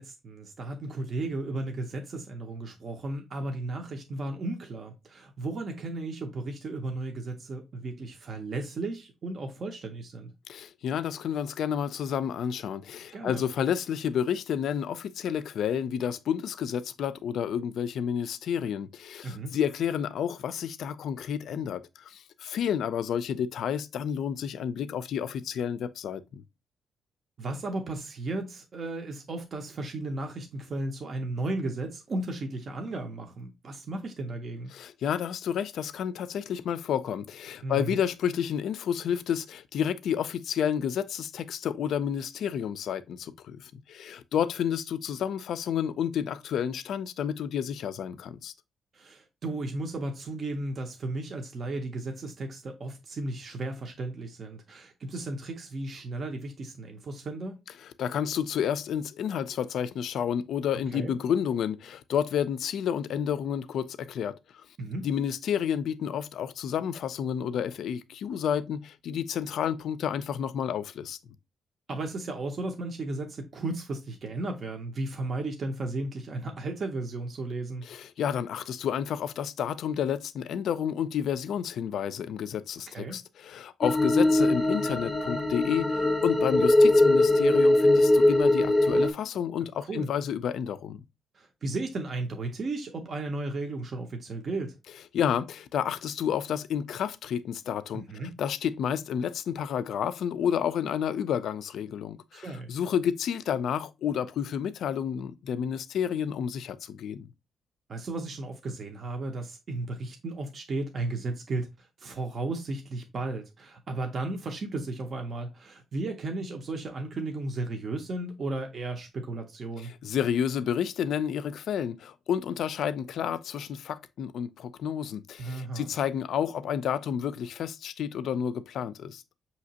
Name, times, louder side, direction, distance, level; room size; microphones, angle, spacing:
voice 1, 0.0-10.3 13.1-13.4 19.2-19.5 27.4-34.7 37.6-38.0 48.9-57.6 60.9-61.1 64.8-65.1 71.9-77.8 82.9-83.2 89.9-90.1 91.3-94.7 97.9-98.3 102.3-102.7 107.9-119.9 125.4-125.9, right 2 dB, 45° right, 0.6 m, -34 dB
voice 2, 10.5-26.4 34.7-48.5 57.8-64.3 65.0-71.2 77.8-91.0 95.1-107.3 119.8-129.2, left 8 dB, 75° left, 0.3 m, -30 dB
sound 1, 83.8-89.1, left 1 dB, ahead, 0.5 m, -21 dB
5.9 x 2.8 x 2.7 m
cardioid pair, 135°, 0 cm